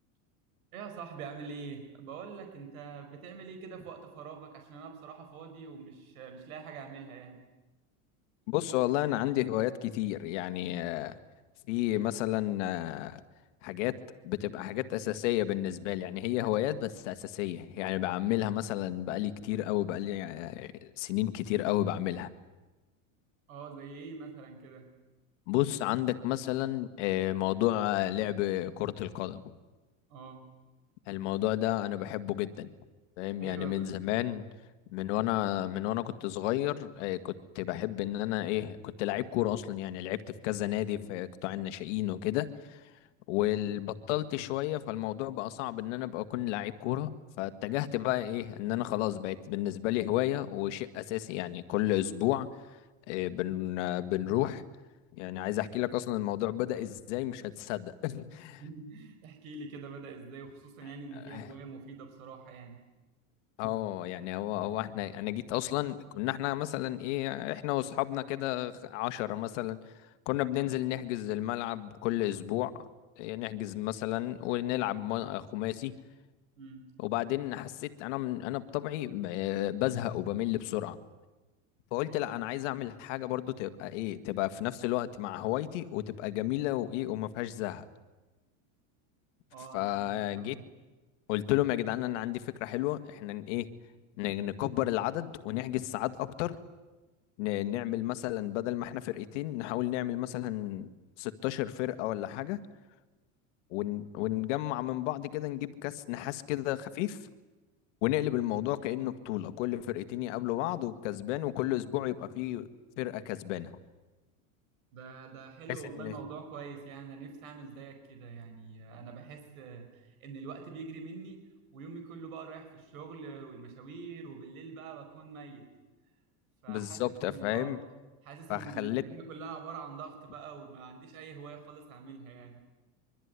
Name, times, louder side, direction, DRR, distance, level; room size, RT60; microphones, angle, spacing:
voice 1, 0.7-7.4 23.5-24.9 30.1-30.5 33.4-33.9 58.6-62.8 76.6-76.9 82.1-82.3 89.5-90.6 114.9-121.4 121.7-125.7 126.6-127.8 128.2-132.6, right 5 dB, 90° right, 5 dB, 5.1 m, -45 dB
voice 2, 8.5-11.2 11.7-13.2 13.6-13.9 14.2-20.7 21.0-22.3 25.5-29.5 31.1-32.7 33.2-34.4 34.9-42.8 43.3-47.1 47.4-52.5 53.1-54.6 55.1-58.6 61.3-61.5 63.6-69.8 70.3-72.9 73.2-75.9 77.0-81.0 81.9-87.8 89.7-90.6 91.3-93.7 94.2-96.6 97.4-100.9 101.2-102.6 103.7-107.2 108.0-112.7 113.0-113.7 115.9-116.1 126.7-127.8 128.5-129.0, left 14 dB, 60° left, 12 dB, 1.8 m, -32 dB
25.0 x 24.0 x 9.7 m, 1.2 s
supercardioid pair, 180°, 41 cm